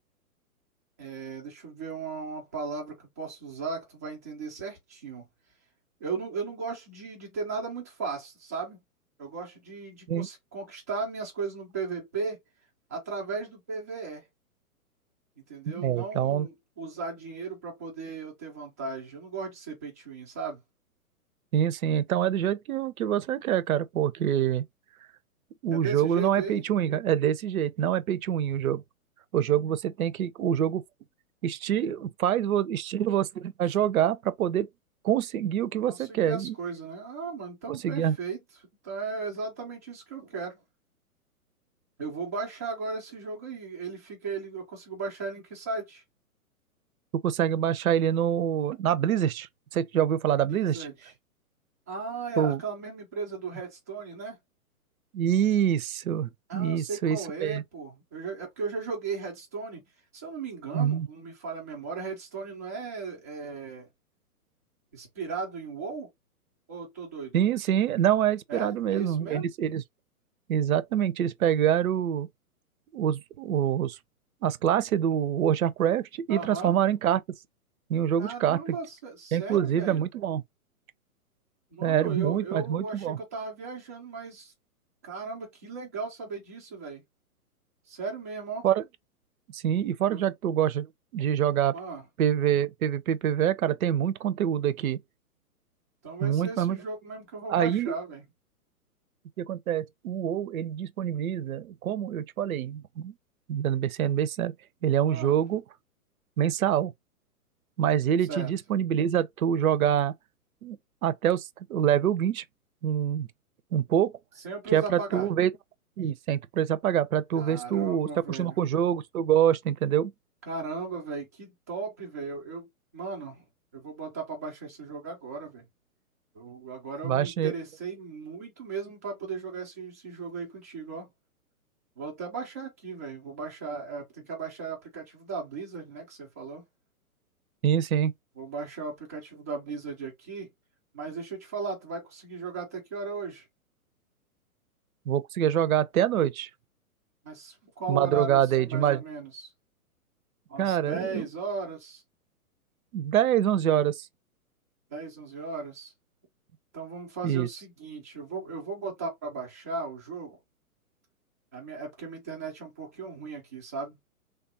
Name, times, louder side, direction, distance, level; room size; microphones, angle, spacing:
voice 1, 1.0-5.3 6.0-8.8 9.2-12.4 12.9-14.2 15.4-20.6 25.7-26.6 35.8-38.4 38.8-40.6 42.0-46.0 50.5-51.1 51.9-54.4 56.5-59.8 60.1-63.9 64.9-66.1 66.7-67.4 68.5-69.5 76.3-76.7 78.2-80.1 81.7-84.5 85.0-87.0 87.9-88.7 90.1-90.2 91.7-92.0 96.0-98.3 105.1-105.4 108.3-108.5 114.4-115.3 117.3-118.6 120.5-123.4 123.7-125.6 126.3-131.1 132.0-136.6 138.4-140.5 140.9-143.4 147.2-149.5 150.5-152.0 154.9-155.9 156.7-160.4 161.5-164.0, right 4 dB, 10° right, 0.3 m, -36 dB
voice 2, 15.7-16.5 21.5-24.6 25.6-28.8 29.3-30.8 31.4-34.7 35.0-36.5 37.7-38.2 47.2-50.9 52.4-52.6 55.1-57.6 60.7-61.1 67.3-69.8 70.5-72.3 72.9-74.0 74.4-77.2 77.9-78.8 79.3-80.4 81.8-83.2 88.6-88.8 89.5-90.9 91.1-91.8 92.2-95.0 96.2-96.8 97.5-97.9 99.4-103.1 103.5-104.5 104.8-105.6 106.4-106.9 107.8-110.1 110.6-110.8 111.0-112.4 112.8-113.3 113.7-114.1 114.7-115.5 116.0-120.1 127.0-127.5 137.6-138.1 145.1-146.5 147.9-149.0 150.6-151.3 152.9-154.1 157.2-157.5, right 10 dB, 70° right, 0.6 m, -26 dB
3.3 x 2.3 x 2.6 m
hypercardioid pair, 130°, 45 cm